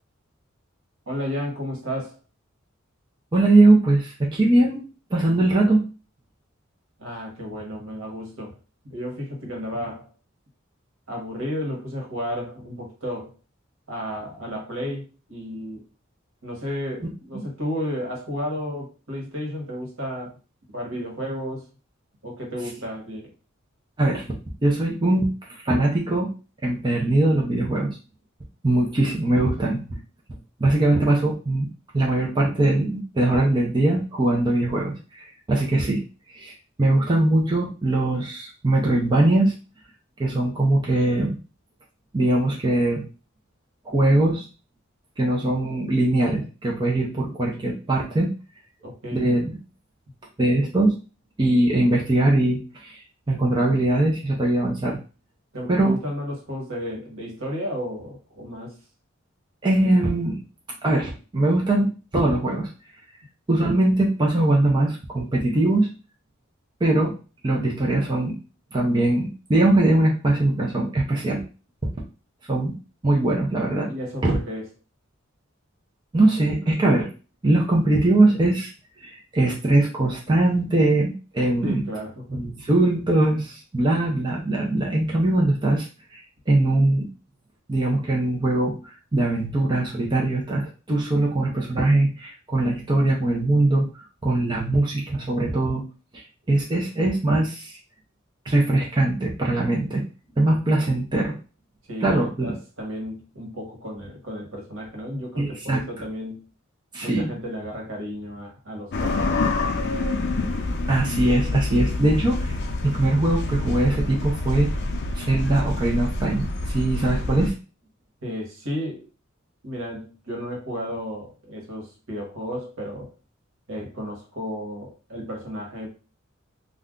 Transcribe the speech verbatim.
Hola Jan, ¿cómo estás? Hola Diego, pues aquí bien, pasando el rato. Ah, qué bueno, me da gusto. Yo fíjate que andaba aburrido y me puse a jugar un poquito a, a la Play y no sé, no sé, ¿tú eh, has jugado PlayStation? ¿Te gusta jugar videojuegos? ¿O qué te gusta a ti? A ver, yo soy un fanático empedernido de los videojuegos. Muchísimo, me gustan. Básicamente paso mm, la mayor parte del- de las horas del día jugando videojuegos. Así que sí, me gustan mucho los Metroidvanias, que son como que, digamos que, juegos que no son lineales, que puedes ir por cualquier parte Ok, de, de estos y, e investigar y encontrar habilidades y eso te ayuda a avanzar. ¿te, te Pero, gustan más los juegos de, de historia o, o más? em, a ver, me gustan todos los juegos. Usualmente paso jugando más competitivos, pero los de historia son también, digamos que tienen un espacio en mi corazón especial. Son muy buenos, la verdad. ¿Y eso por qué es? No sé, es que a ver, los competitivos es estrés constante, Sí, em, claro. insultos, bla, bla, bla, bla. En cambio, cuando estás en un, digamos que en un juego de aventura solitario, estás tú solo con el personaje, con la historia, con el mundo, con la música sobre todo, es, es, es más refrescante para la mente, es más placentero. Sí, Claro, conectas también un poco con el, con el personaje, ¿no? Yo creo que por eso exacto, también mucha sí, gente le agarra cariño a, a los juegos. así es, así es. De hecho, el primer juego que jugué de ese tipo fue Zelda Ocarina of Time. ¿Sí sabes cuál es? Eh, sí, mira, yo no he jugado esos videojuegos, pero eh, conozco el personaje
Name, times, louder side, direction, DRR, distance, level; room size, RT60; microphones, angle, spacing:
voice 1, 1.1-2.2 7.0-8.6 8.9-10.1 11.1-13.3 13.9-15.8 16.4-20.4 20.7-21.7 22.2-23.3 48.8-49.2 55.5-58.8 59.8-60.0 73.8-74.7 81.6-82.4 101.9-106.4 107.0-109.6 118.2-119.0 119.6-123.1 123.7-125.9, equal, 75° right, -1 dB, 1.2 m, -33 dB
voice 2, 3.3-4.8 5.1-5.9 24.0-25.3 25.6-26.3 26.6-28.0 28.6-30.0 30.6-31.7 31.9-36.0 36.3-36.5 36.8-39.5 40.2-41.4 42.1-43.0 43.9-44.5 45.2-48.3 49.1-49.5 50.4-50.9 51.4-53.0 53.3-55.0 55.7-55.9 59.6-60.4 60.8-62.7 63.5-65.9 66.8-67.1 67.4-68.3 68.7-71.4 72.5-72.8 73.0-73.9 74.2-74.3 76.1-77.1 77.4-78.7 79.0-81.8 82.3-85.9 86.1-87.1 87.7-88.7 89.1-95.8 96.1-97.8 98.5-100.0 100.4-101.3 102.0-102.5 105.4-105.8 106.9-107.3 110.9-112.6 112.8-114.7 115.2-117.5, right 2 dB, 25° right, -2 dB, 0.6 m, -21 dB
sound 1, 108.9-117.5, left 2 dB, 60° left, 0.5 m, -27 dB
2.5 x 2.2 x 3.6 m, 0.34 s
head